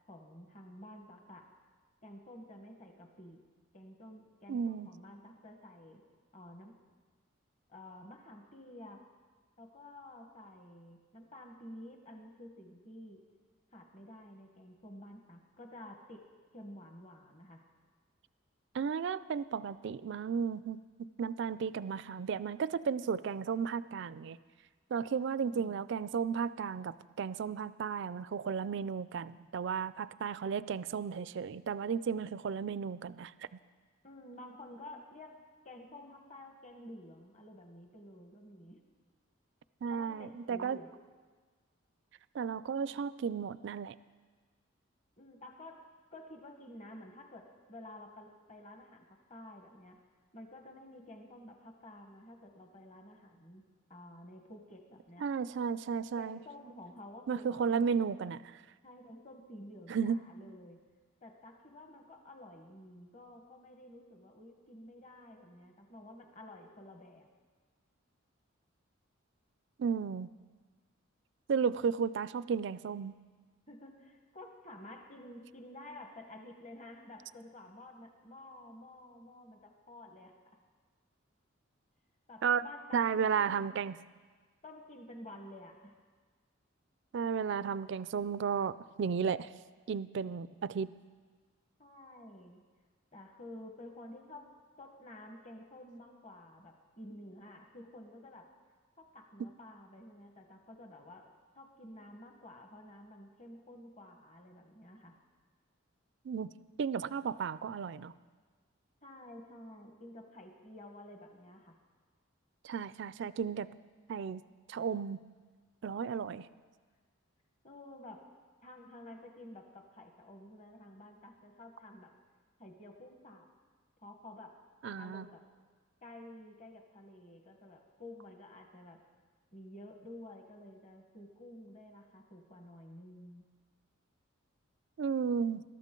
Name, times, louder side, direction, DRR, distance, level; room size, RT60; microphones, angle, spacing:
voice 1, 0.1-1.5 2.0-3.4 3.7-6.0 6.3-6.7 7.7-9.0 9.6-13.2 13.7-16.2 16.5-17.6 25.4-25.8 34.0-35.4 35.6-38.8 39.9-40.9 45.2-45.8 46.1-50.0 50.3-53.6 53.9-55.2 56.2-58.3 58.8-60.8 61.2-67.3 73.7-80.3 82.3-83.7 84.6-85.9 91.8-92.6 93.1-94.5 94.8-98.5 99.0-105.2 109.0-111.8 117.6-118.2 118.6-122.1 122.6-123.5 124.0-124.6 125.0-125.4 126.0-129.0 129.5-133.4, left 1 dB, 35° left, 3 dB, 1.3 m, -51 dB
voice 2, 4.5-4.9 18.7-20.8 21.2-24.4 24.9-33.5 39.8-40.8 42.3-44.0 55.2-56.4 57.3-58.4 59.9-60.2 69.8-70.3 71.5-73.1 82.4-82.6 82.9-83.9 87.1-89.5 89.9-90.9 106.2-106.5 106.8-108.1 112.6-113.7 114.1-114.4 114.7-115.2 115.8-116.5 124.8-125.3 135.0-135.6, right 6 dB, 60° right, 16 dB, 0.3 m, -34 dB
21.0 x 12.5 x 3.8 m, 1.4 s
head